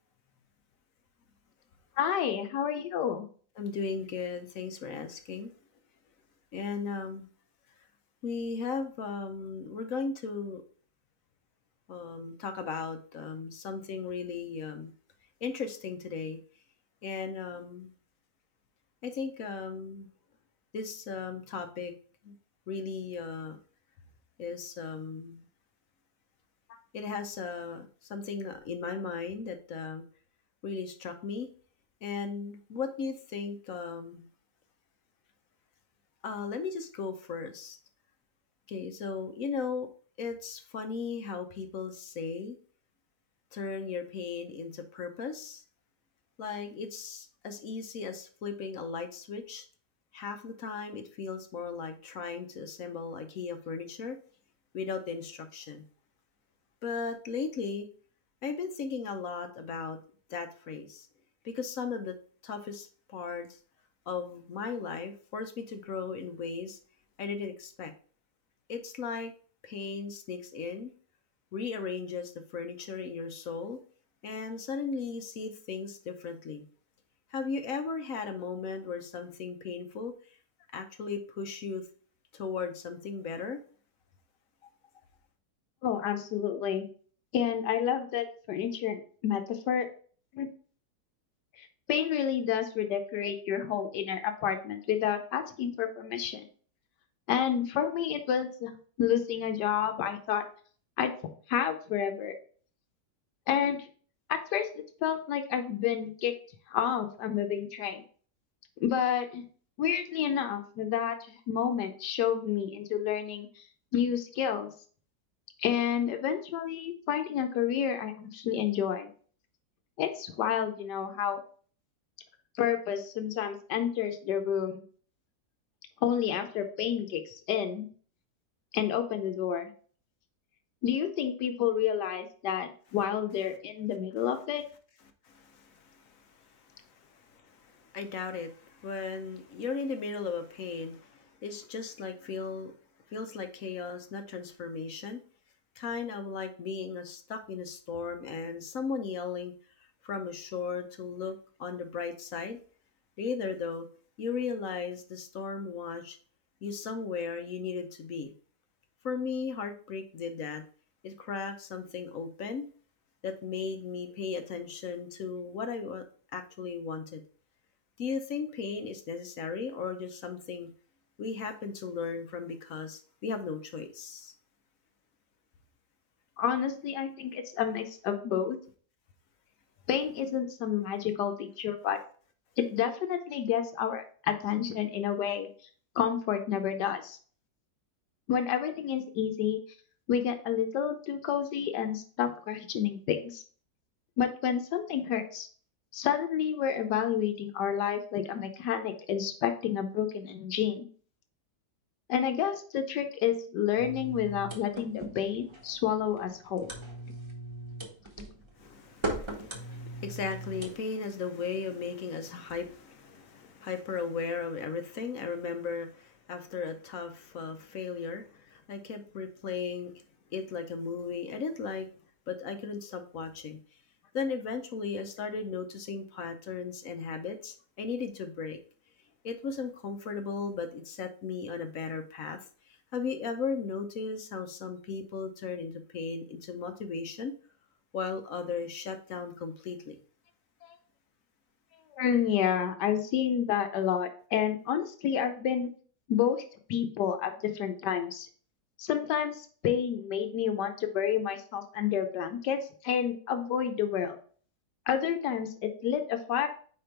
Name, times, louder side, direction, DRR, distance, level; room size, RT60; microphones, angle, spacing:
voice 1, 2.0-3.2 85.8-86.8 87.3-89.9 90.3-90.5 91.6-96.5 97.3-98.7 99.0-100.4 101.0-101.1 101.5-102.3 103.5-103.9 104.3-106.3 106.7-108.0 108.8-109.4 109.8-113.5 113.9-114.7 115.6-119.1 120.0-121.4 122.6-124.8 126.0-127.9 128.7-129.7 130.8-134.6 176.4-178.6 179.9-182.0 182.6-185.5 186.0-187.2 188.3-189.6 190.1-193.4 194.2-195.5 195.9-200.9 202.1-206.7 212.3-212.4 240.6-240.7 241.9-245.7 246.1-246.4 246.7-248.3 248.8-254.2 254.9-256.5, left 9 dB, 85° left, 7 dB, 1.3 m, -30 dB
voice 2, 3.6-5.5 6.5-7.3 8.2-10.6 11.9-14.9 15.4-16.4 17.0-17.9 19.0-20.1 20.7-21.9 22.2-22.3 22.7-23.6 24.4-25.4 26.9-30.0 30.6-31.5 32.0-34.3 36.2-37.8 38.7-39.9 40.2-42.6 43.5-45.6 46.4-49.7 50.1-54.2 54.7-55.8 56.8-57.9 58.4-60.0 60.3-61.1 61.4-62.2 62.4-63.5 64.1-66.8 67.2-67.9 68.7-69.3 69.6-70.9 71.5-73.8 74.2-76.6 77.3-80.1 80.7-81.9 82.3-83.6 135.3-136.2 137.1-142.7 143.1-145.2 145.8-149.5 150.0-152.6 153.2-153.9 154.2-156.2 156.6-158.3 159.0-160.6 161.0-162.7 163.2-166.0 166.3-167.2 168.0-170.7 171.2-174.3 208.6-219.9 220.3-221.9 222.3-223.6 224.1-228.6 229.2-232.4 232.9-237.3 237.9-240.0, left 5 dB, 65° left, 8 dB, 1.0 m, -36 dB
sound 1, 203.8-210.8, right 1 dB, 20° right, 0.9 m, -39 dB
5.1 x 4.3 x 4.4 m, 0.43 s
omnidirectional pair, 1.8 m